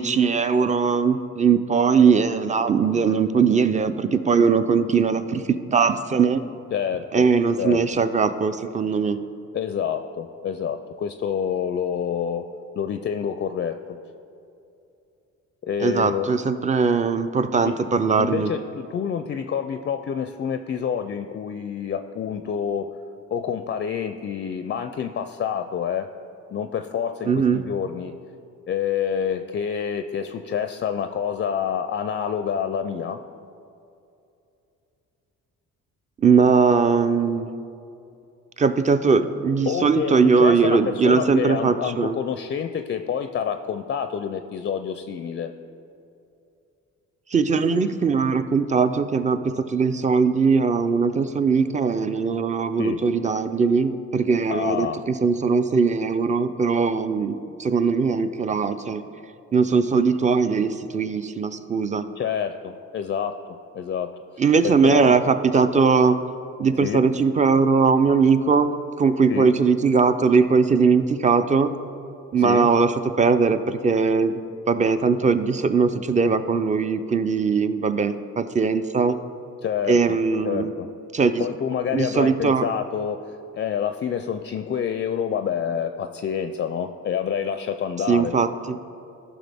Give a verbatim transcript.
dieci euro in poi è là bisogna un po' dirglielo, perché poi uno continua ad approfittarsene Certo, e non se ne esce certo. a capo, secondo me. Esatto, esatto, questo lo lo ritengo corretto. Esatto, è Ehm, sempre importante i parlarne. invece tu tu non ti ricordi proprio nessun episodio in cui appunto o con parenti, ma anche in passato, eh, non per forza in questi Mh-mh. giorni, ehm, che ti è successa una cosa analoga alla mia? Ma, mhmm, capitato di O che è solito io successa a una glielo glielo persona che sempre al al tuo faccio conoscente che poi t'ha raccontato di un episodio simile. sì, c'era un mio amico che mi aveva raccontato che aveva prestato dei soldi a un'altra sua amica e non aveva voluto Sì. ridarglieli, perché aveva detto che Ah. son solo sei euro €, però, mhmm, secondo me anche là, cioè, non son soldi tuoi, li restituisci, ma scusa. Certo, esatto, esatto. Invece a me era Perché capitato di prestare sì, cinque euro € a un mio amico, con cui poi c'ho sì, litigato, lui poi si è dimenticato, ma ho sì, lasciato perdere perché, vabbè, tanto di so non succedeva con lui, quindi vabbè, pazienza. certo, Ehm, certo. cioè di s Poi tu magari di avrai solito pensato: "Eh, alla fine son cinque euro €, vabbè pazienza", no, e avrai lasciato sì, andare. infatti.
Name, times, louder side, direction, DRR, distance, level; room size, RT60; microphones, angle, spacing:
voice 1, 0.0-5.4 5.7-6.4 7.1-9.2 15.8-18.5 27.3-27.6 36.2-37.5 38.6-42.2 47.3-54.9 55.2-59.0 59.5-62.0 64.4-66.2 66.6-68.7 69.0-71.7 72.3-74.3 74.7-79.2 79.9-80.7 81.1-81.5 81.9-82.7 88.1-88.8, right 5 dB, 25° right, 11 dB, 0.5 m, -20 dB
voice 2, 6.7-7.3 7.6-7.8 9.5-12.4 12.7-14.0 15.6-16.3 17.6-17.7 18.2-22.9 23.3-26.1 26.5-28.1 28.7-33.2 39.7-45.5 52.8-53.0 54.5-55.0 62.2-63.3 63.7-64.1 64.6-65.1 66.8-67.0 69.3-69.5 72.4-72.7 79.6-80.2 80.4-80.9 81.4-88.3, left 8 dB, 40° left, 8 dB, 0.4 m, -27 dB
14.5 x 6.0 x 3.5 m, 2.6 s
cardioid pair, 90°, 30 cm